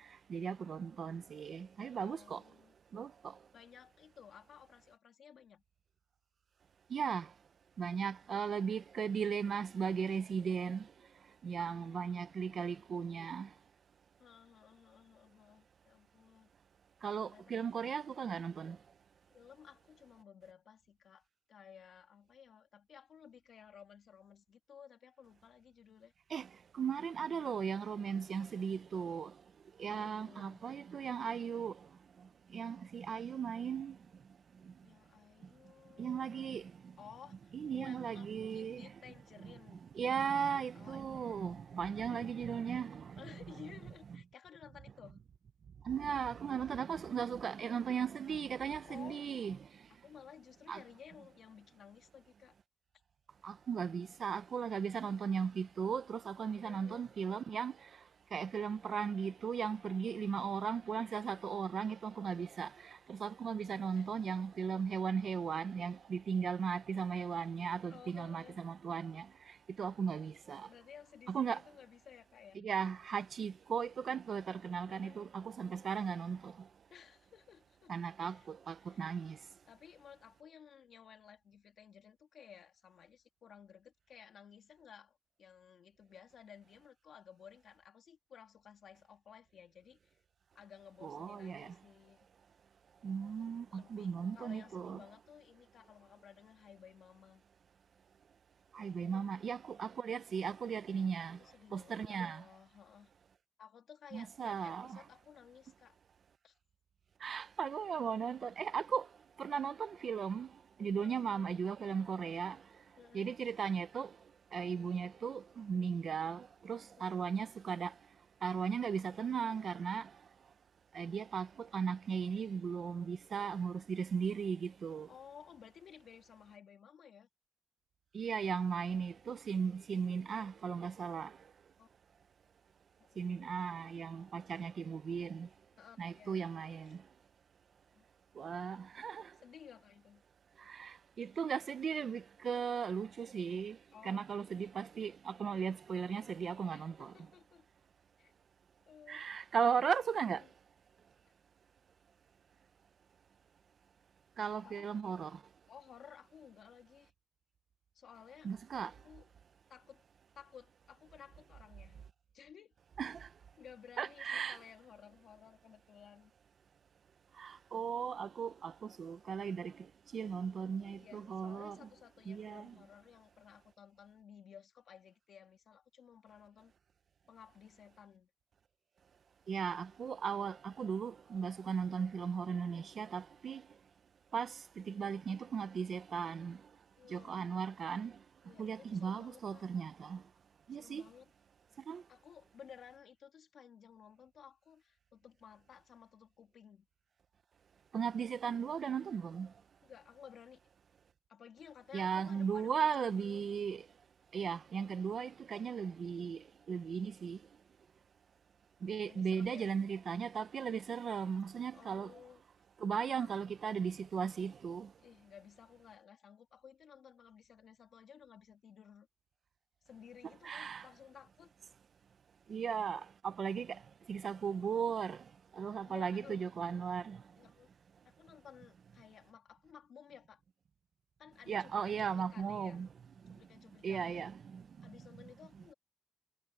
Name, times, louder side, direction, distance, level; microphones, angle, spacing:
voice 1, 0.3-2.4 2.9-3.3 6.9-7.3 7.8-10.9 11.4-13.5 17.0-18.8 26.3-26.5 26.7-29.3 29.8-31.8 32.5-34.0 34.6-34.7 36.0-36.9 37.5-38.9 40.0-43.2 45.8-49.6 50.7-50.8 53.4-57.8 58.3-69.3 69.8-70.7 71.3-71.6 72.5-76.6 77.9-79.4 91.0-91.7 93.0-95.0 98.7-101.4 101.7-102.4 104.1-105.0 107.2-109.1 109.4-110.5 110.8-112.6 113.1-114.1 114.5-117.9 118.4-120.1 120.9-125.1 128.1-131.4 133.2-135.5 136.0-137.0 138.4-139.3 140.7-143.8 144.0-147.1 149.1-150.4 154.4-155.4 158.4-158.9 163.0-163.3 164.0-164.6 167.4-169.9 170.1-171.8 172.3-172.7 179.5-183.6 184.3-186.6 187.1-188.1 188.6-190.2 190.7-191.0 191.9-192.0 197.9-199.5 201.9-203.8 204.3-207.4 208.8-212.1 212.8-214.9 220.4-220.9 222.5-223.8 224.1-225.2 225.5-227.2 231.5-232.9 233.3-233.4 233.8-234.9, right 7 dB, 65° right, 0.8 m, -37 dB
voice 2, 1.9-2.7 3.5-5.6 11.6-12.2 14.2-16.5 17.2-17.5 19.3-26.1 28.2-28.6 29.8-30.7 34.8-36.5 37.0-39.8 40.7-41.5 41.9-42.3 43.2-45.2 48.8-49.5 50.0-52.6 56.6-57.1 63.9-64.1 67.9-68.6 70.7-72.7 74.9-75.2 76.9-77.9 78.3-78.5 78.8-79.1 79.7-90.2 90.5-92.3 93.7-97.4 99.1-99.2 101.3-103.1 103.6-106.0 106.4-106.5 110.9-111.3 113.0-113.3 117.0-117.3 125.1-127.3 131.8-131.9 133.0-133.5 135.8-136.5 136.8-137.0 137.9-138.0 139.4-140.2 143.9-144.2 146.7-147.7 148.2-148.3 148.9-149.4 149.6-150.0 150.4-150.5 154.6-154.9 155.7-157.1 157.9-158.5 158.8-159.3 159.7-160.0 160.3-162.0 162.3-162.7 163.6-166.3 170.8-176.7 177.3-178.3 187.0-187.4 188.4-189.7 190.7-191.3 192.1-196.9 199.8-200.6 201.3-203.4 209.1-209.7 211.7-212.4 213.2-213.4 215.0-219.1 219.8-221.5 225.8-226.5 227.4-227.7 228.0-230.4 231.2-232.8 233.3-234.3 234.8-235.7, left 8 dB, 90° left, 3.1 m, -57 dB
wide cardioid pair, 135°, 0 cm